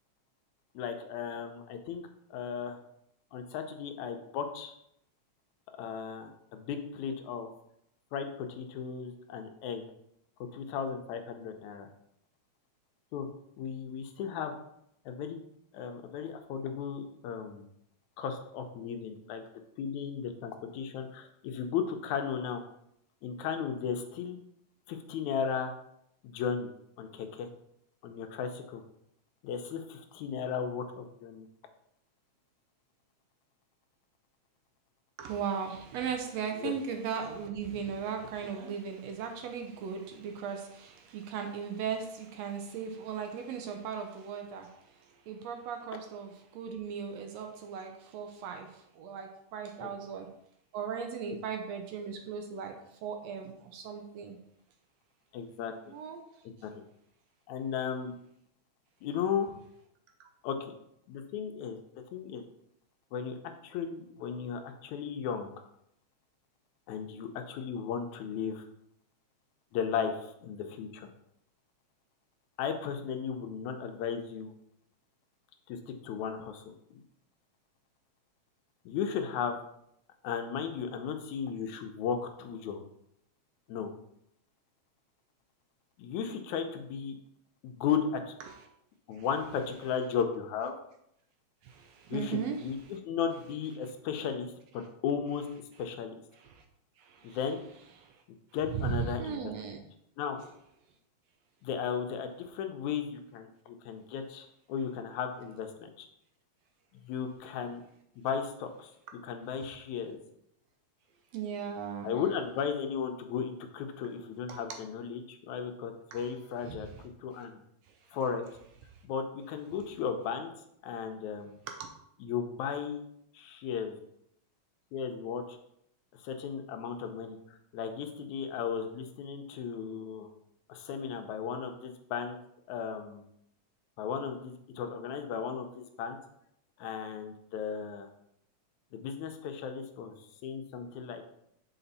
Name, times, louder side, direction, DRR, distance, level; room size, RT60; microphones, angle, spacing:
voice 1, 0.8-2.8 3.3-4.7 5.8-7.5 8.1-9.9 10.5-11.9 13.1-13.3 13.6-14.5 15.1-15.4 15.7-17.7 18.2-19.4 19.8-22.6 23.2-24.4 24.9-25.7 26.2-26.7 27.0-27.5 28.0-28.8 29.4-31.5 36.6-36.7 49.8-49.9 55.3-55.9 56.6-56.8 57.5-58.1 59.0-59.6 60.4-60.7 61.1-61.8 62.1-62.4 63.1-63.4 63.6-65.5 66.9-68.6 69.7-71.1 72.6-74.5 75.7-76.6 76.9-77.0 78.9-79.6 80.2-82.8 83.7-83.9 86.0-87.1 87.6-88.3 89.1-90.8 92.1-95.5 95.8-96.1 97.2-97.6 98.5-99.5 100.2-100.4 101.6-106.1 107.1-107.8 108.2-108.9 109.2-110.2 112.0-116.9 117.2-117.6 118.1-118.5 119.0-120.5 120.8-121.5 122.2-123.0 123.3-124.0 124.9-125.6 126.2-127.4 127.7-130.3 130.7-132.4 132.7-133.2 134.0-136.2 136.8-138.1 138.9-140.1 140.4-141.2, left 7 dB, 85° left, 6 dB, 2.1 m, -35 dB
voice 2, 35.2-50.3 50.7-54.4 55.9-56.2 60.2-60.3 88.5-88.6 89.1-89.3 91.6-92.7 96.4-96.6 97.0-97.4 98.0-98.2 98.7-99.8 111.3-112.2 114.5-114.8 116.1-116.3 116.7-116.9 118.0-118.1 121.7-121.9, right 7 dB, 75° right, 5 dB, 1.7 m, -37 dB
7.0 x 4.2 x 4.0 m, 0.74 s
omnidirectional pair, 3.3 m